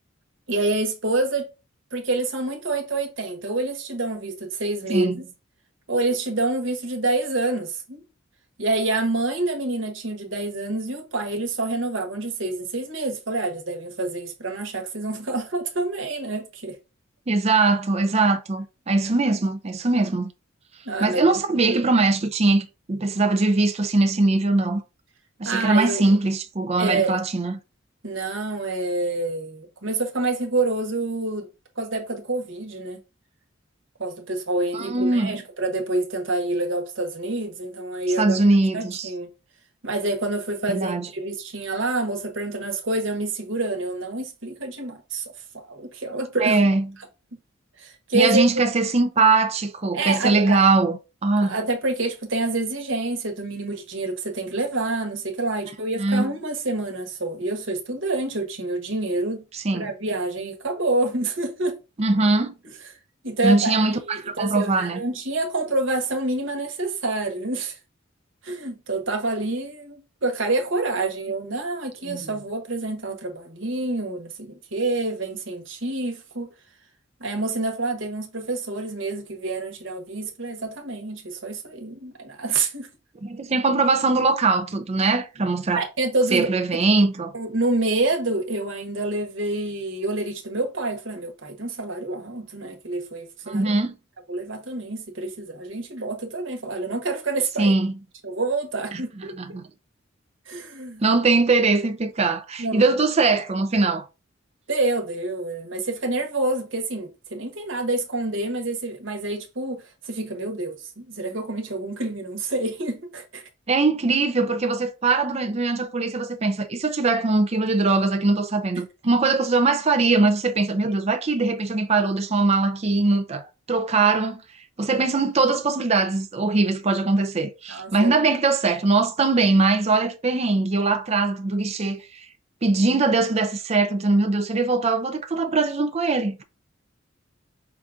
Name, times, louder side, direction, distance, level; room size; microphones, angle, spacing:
voice 1, 0.5-1.5 1.9-5.2 5.9-8.0 8.6-16.8 20.8-21.8 25.4-26.1 26.8-27.2 28.0-31.5 31.8-33.0 34.0-38.4 38.7-39.3 39.8-46.6 47.8-48.4 49.9-50.6 51.4-59.4 59.7-61.8 62.6-62.7 63.2-67.8 68.4-76.5 77.2-82.9 85.8-86.5 87.3-93.6 94.3-97.7 98.2-99.4 100.5-101.0 102.6-102.9 104.7-113.4 120.9-121.0 127.7-128.1, right 2 dB, 65° right, 1.2 m, -27 dB
voice 2, 17.3-20.3 21.0-24.8 25.4-27.6 34.7-35.3 38.2-39.1 40.7-41.1 46.4-46.8 48.1-51.5 56.0-56.3 59.5-59.9 62.0-62.5 63.4-65.0 72.1-72.3 83.2-85.8 86.3-87.3 93.5-93.9 97.6-97.9 98.9-99.0 99.4-99.6 101.0-104.0 113.7-124.4 124.8-132.3 132.6-136.4, right 3 dB, 30° right, 0.5 m, -21 dB
5.7 x 2.6 x 3.5 m
head